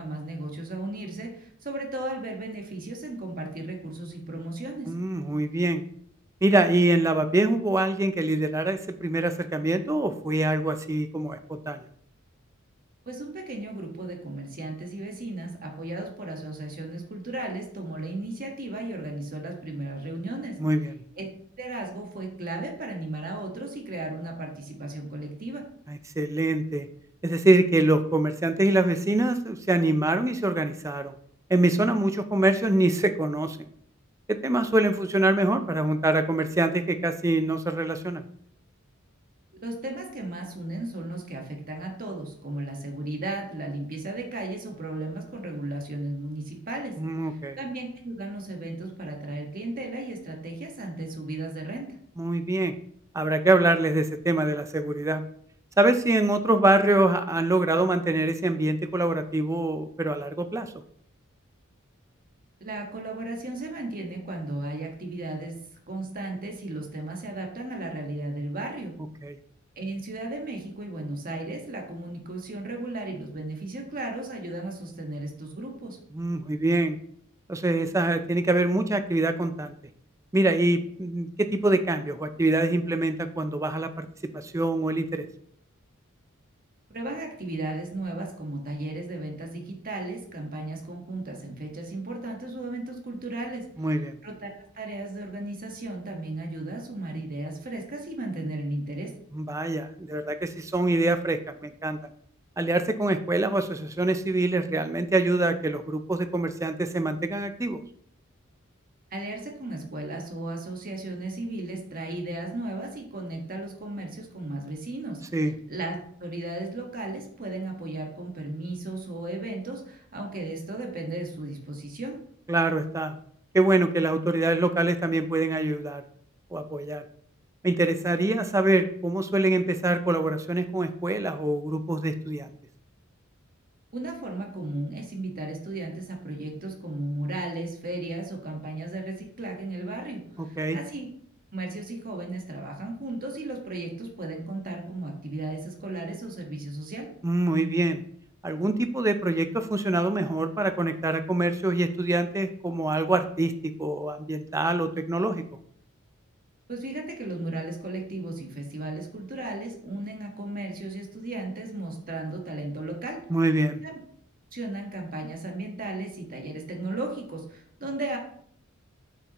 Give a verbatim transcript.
a más negocios a unirse, sobre todo al ver beneficios en compartir recursos y promociones. Mm, muy bien. Mira, ¿y en Lavapiés hubo alguien que liderara ese primer acercamiento o fue algo así como espontáneo? Pues un pequeño grupo de comerciantes y vecinas, apoyados por asociaciones culturales, tomó la iniciativa y organizó las primeras reuniones. Muy bien. El liderazgo fue clave para animar a otros y crear una participación colectiva. Ah, excelente. Es decir, que los comerciantes y las vecinas se animaron y se organizaron. En mi zona muchos comercios ni se conocen. ¿Qué temas suelen funcionar mejor para juntar a comerciantes que casi no se relacionan? Los temas que más unen son los que afectan a todos, como la seguridad, la limpieza de calles o problemas con regulaciones municipales. Mm, ok, También ayudan los eventos para atraer clientela y estrategias ante subidas de renta. muy bien. Habrá que hablarles de ese tema de la seguridad. ¿Sabes si en otros barrios ha- han logrado mantener ese ambiente colaborativo, pero a largo plazo? La colaboración se mantiene cuando hay actividades constantes y los temas se adaptan a la realidad del barrio. Ok. En Ciudad de México y Buenos Aires, la comunicación regular y los beneficios claros ayudan a sostener estos grupos. Mm, muy bien. Entonces, esa, tiene que haber mucha actividad constante. Mira, ¿y mm, qué tipo de cambios o actividades implementan cuando baja la participación o el interés? Prueban actividades nuevas como talleres de ventas digitales, campañas conjuntas en fechas importantes o eventos culturales. Muy bien. Rotar las tareas de organización también ayuda a sumar ideas frescas y mantener el interés. Vaya, de verdad que sí son ideas frescas, me encantan. Aliarse con escuelas o asociaciones civiles realmente ayuda a que los grupos de comerciantes se mantengan activos. Aliarse con escuelas o asociaciones civiles trae ideas nuevas y conecta a los comercios con más vecinos. Sí. Las autoridades locales pueden apoyar con permisos o eventos, aunque esto depende de su disposición. Claro está. Qué bueno que las autoridades locales también pueden ayudar o apoyar. Me interesaría saber cómo suelen empezar colaboraciones con escuelas o grupos de estudiantes. Una forma común es invitar estudiantes a proyectos como murales, ferias o campañas de reciclaje en el barrio. Ok, Así, comercios y jóvenes trabajan juntos y los proyectos pueden contar como actividades escolares o servicio social. muy bien. ¿Algún tipo de proyecto ha funcionado mejor para conectar a comercios y estudiantes como algo artístico, ambiental o tecnológico? Pues fíjate que los murales colectivos y festivales culturales unen a comercios y estudiantes mostrando talento local. Muy bien. También funcionan campañas ambientales y talleres tecnológicos, donde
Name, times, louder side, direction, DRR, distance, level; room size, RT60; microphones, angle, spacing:
voice 1, 0.0-4.9 13.1-20.6 21.2-25.6 39.6-52.0 62.6-65.5 65.9-68.9 69.8-76.0 86.9-93.9 94.2-99.1 109.1-115.2 115.7-122.2 133.9-141.1 141.5-147.1 156.7-163.2 163.8-163.9 164.5-168.2, right 2 dB, 45° right, 1 dB, 1.5 m, -35 dB
voice 2, 4.9-5.8 6.4-11.8 20.6-20.9 25.9-26.9 27.2-31.1 31.5-33.6 34.4-38.2 47.0-47.6 52.2-52.7 53.1-55.2 55.8-60.7 69.2-69.4 76.1-77.0 77.5-79.7 80.3-84.1 84.3-85.3 93.8-94.2 99.3-102.1 102.6-107.8 115.3-115.5 122.5-123.2 123.5-126.0 126.5-127.0 127.6-132.5 140.4-140.8 147.2-148.0 148.4-155.4 163.3-163.8, right 2 dB, 15° right, 10 dB, 0.4 m, -25 dB
8.1 x 5.8 x 3.0 m, 0.64 s
head